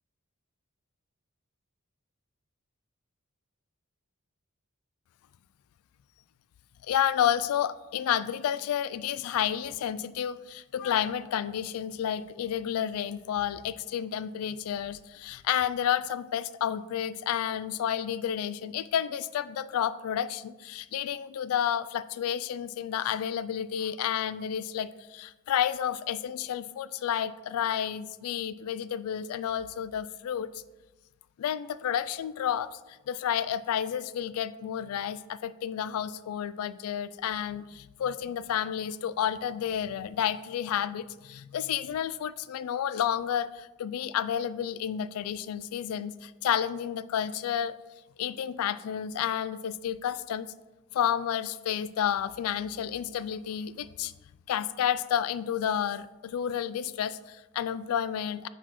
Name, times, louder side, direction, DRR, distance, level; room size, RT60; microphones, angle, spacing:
voice 1, 6.9-30.5 31.4-32.8 33.1-47.7 48.2-50.5 50.9-54.1 54.5-58.5, left 9 dB, 80° left, 16 dB, 0.3 m, -30 dB
6.7 x 5.9 x 3.0 m, 1.1 s
head